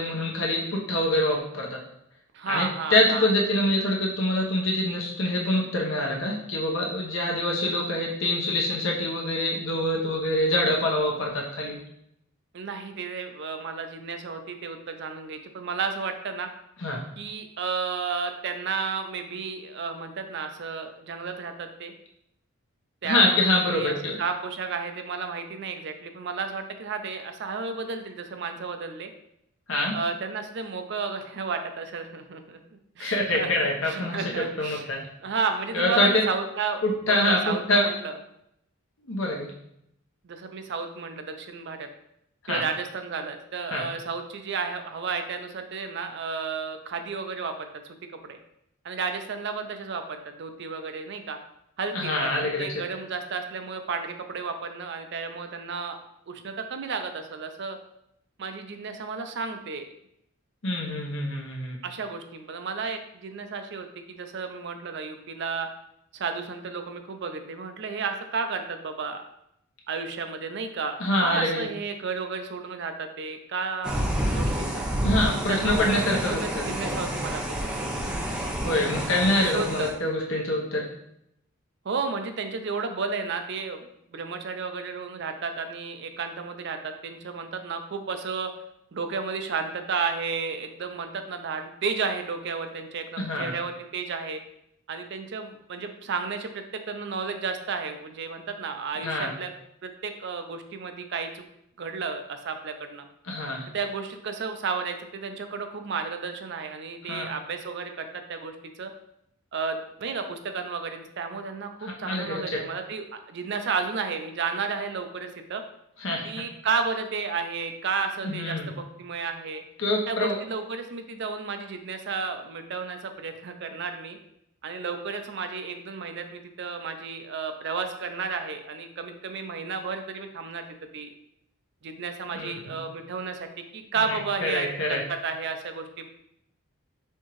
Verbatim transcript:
म्हणून खाली पुठ्ठा वगैरे वापरतात. आणि हां, हां, त्याच हां. पद्धतीने म्हणजे थोडक्यात तुम्हाला तुमच्या जिज्ञासेतून हे पण उत्तर मिळालं का? की बाबा जे आदिवासी लोक आहेत ते इन्सुलेशनसाठी वगैरे गवत वगैरे झाडं-पाला वापरतात खाली. नाही ते अ, मला जिज्ञासा होती ते उत्तर जाणून घ्यायची. पण मला असं वाटतं ना, हां. की अ, त्यांना मे बी अ, म्हणतात ना असं जंगलात राहतात ते. हां, की त्यामुळे हां, त्यांची बरोबर. अशी की का पोशाख आहे ते मला माहिती नाही एक्झॅक्टली. पण मला असं वाटतं, की हां, ते असं हळू बदलतील जसं माणसं बदलले. हां. अ, त्यांना असं ते मोकळं वगैरे वाटत असेल. खरं आहे, खरं आहे. आपण असू शकतो मुद्दा. हां, म्हणजे किंवा तुम्ही असं बघा ना वाटतं साऊथला पुठ्ठा बघा हां, साऊथला पुठ्ठा म्हटलं बोला की. जसं मी साऊथ म्हटलं, दक्षिण भारत किंवा हां, राजस्थान झालं, तर हां. अ, साऊथची जी आहे हवा आहे त्यानुसार ते ना अ, खादी वगैरे वापरतात, सुती कपडे आणि राजस्थानला पण तसेच वापरतात, धोती वगैरे नाही का, हलके. हां, कारण की आलं की ते लक्षात. गरम जास्त असल्यामुळे पांढरे कपडे वापरणं आणि त्यामुळे त्यांना उष्णता कमी लागत असेल, असं माझी जिज्ञासा मला सांगते. हं, हं, हं, हं, हं, हं. अशा गोष्टी. पण मला एक जिज्ञासा अशी होती, की जसं मी म्हटलं ना, यूपीला साधू-संत लोकं मी खूप बघितले. मी म्हटलं, "हे असं का करतात बाबा आयुष्यामध्ये?" नाही का? हां, का आलं असं की. हे घर वगैरे सोडून राहतात ते? का नको असं? हां, प्रश्न त्याच्याबद्दल पडण्यासारखं बघण्याची होतं. जिज्ञासा होती मला. होय, मग काय मिळालं असं का होतं. तुम्हाला त्या गोष्टींचं उत्तर? हो, म्हणजे त्यांच्यात एवढं बल आहे ना, ते ब्रह्मचारी वगैरे होऊन राहतात आणि एकांतामध्ये राहतात. त्यांचं म्हणतात ना, खूप असं डोक्यामध्ये शांतता आहे. एकदम म्हणतात ना, धा तेज आहे डोक्यावर त्यांच्या एकदम हां. चेहऱ्यावरती तेज आहे आणि त्यांच्या म्हणजे सांगण्याचे प्रत्येक त्यांना नॉलेज जास्त आहे. म्हणजे म्हणतात ना, हां, आयुष्यातल्या प्रत्येक अ, गोष्टीमध्ये काही चूक घडलं असं आपल्याकडनं, हां, तर त्या गोष्टीत कसं सावरायचं ते त्यांच्याकडं खूप मार्गदर्शन आहे आणि ते हां, अभ्यास वगैरे करतात त्या गोष्टीचं. अ, नाही का पुस्तकां वगैरेच. त्यामुळे त्यांना खूप हां, चांगलं आलं की नॉलेज आहे. लक्षात. मला ती अ, जिज्ञासा अजून आहे. मी जाणार आहे लवकरच तिथं, की का बरं ते आहे? का असं ते जास्त हं. भक्तिमय आहे? किंवा त्या प्र गोष्टी लवकरच मी ती जाऊन माझी जिज्ञासा मिटवण्याचा प्रयत्न करणार मी आणि लवकरच माझी एक दोन महिन्यात मी तिथं माझी अ, प्रवास करणार आहे आणि कमीत कमी महिनाभर तरी मी थांबणार तिथं ती जिज्ञासा माझी हं, अ, मिटवण्यासाठी, की का नाही बाबा हे खरं आहे, खरं आहे. करतात आहे अशा गोष्टी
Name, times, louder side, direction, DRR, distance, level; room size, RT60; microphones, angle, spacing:
voice 1, 0.0-1.8 2.5-11.8 16.8-17.0 23.0-24.2 29.7-30.0 33.0-34.2 34.6-35.0 35.7-36.2 36.8-37.9 39.1-39.5 42.4-42.6 43.7-43.8 51.9-52.7 60.6-61.8 71.0-71.7 75.0-76.7 78.6-80.9 93.2-93.5 99.0-99.3 103.3-103.6 107.1-107.3 111.8-112.3 116.0-116.2 118.2-118.7 119.8-120.4 132.3-132.8 134.0-135.0, left 1 dB, 65° left, -1 dB, 1.0 m, -25 dB
voice 2, 2.3-3.3 12.5-16.5 17.2-21.9 23.0-29.1 29.9-32.6 33.0-34.9 35.2-38.2 40.2-41.9 42.5-47.7 48.2-48.4 48.8-51.4 51.8-56.0 56.3-57.8 58.4-59.9 61.8-65.7 66.1-69.3 69.9-74.0 74.3-74.8 75.5-77.4 79.2-79.9 81.8-88.5 88.9-94.4 94.9-99.5 99.8-101.4 101.8-103.1 103.7-108.9 109.5-115.6 116.2-119.6 120.1-124.2 124.6-130.7 130.9-131.1 131.8-136.1, right 5 dB, 55° right, 7 dB, 0.5 m, -32 dB
sound 1, 73.8-79.9, right 1 dB, 5° right, 0.5 m, -29 dB
4.4 x 3.6 x 3.1 m, 0.77 s
head